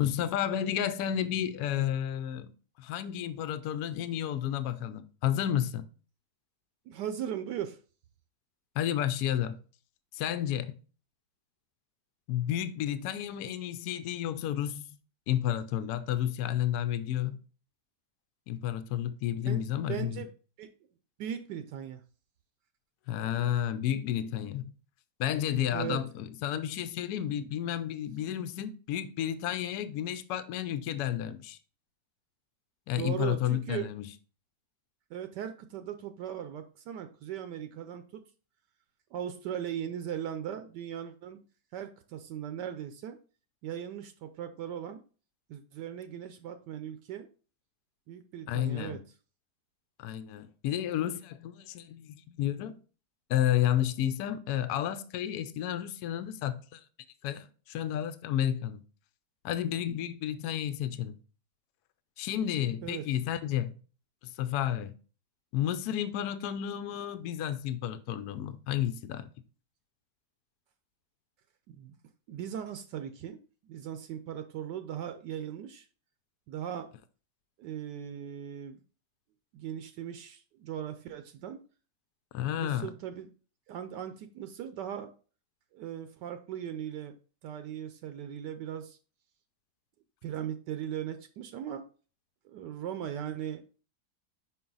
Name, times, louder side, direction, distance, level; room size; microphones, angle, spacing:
voice 1, 0.0-2.5 2.8-5.8 8.8-9.6 10.1-10.7 12.3-15.0 15.3-17.4 18.5-20.2 23.1-24.7 25.2-31.6 32.9-34.1 48.5-49.0 50.0-52.8 53.3-56.8 57.2-58.8 59.4-61.2 62.2-63.7 64.2-64.9 65.5-69.3 82.3-82.9, left 11 dB, 70° left, 1.0 m, -31 dB
voice 2, 6.9-7.8 19.4-19.6 19.9-20.3 20.6-20.7 21.2-22.0 25.7-26.0 32.9-33.9 35.1-38.2 39.1-41.4 41.7-43.2 43.6-45.0 45.5-47.3 48.1-49.0 62.8-63.0 71.7-71.9 72.3-75.9 76.5-76.9 77.6-78.8 79.5-81.6 82.6-83.3 83.7-85.1 85.7-87.2 87.4-89.0 90.2-91.9 92.4-93.6, right 9 dB, 75° right, 1.2 m, -38 dB
5.7 x 4.6 x 3.9 m
omnidirectional pair, 1.9 m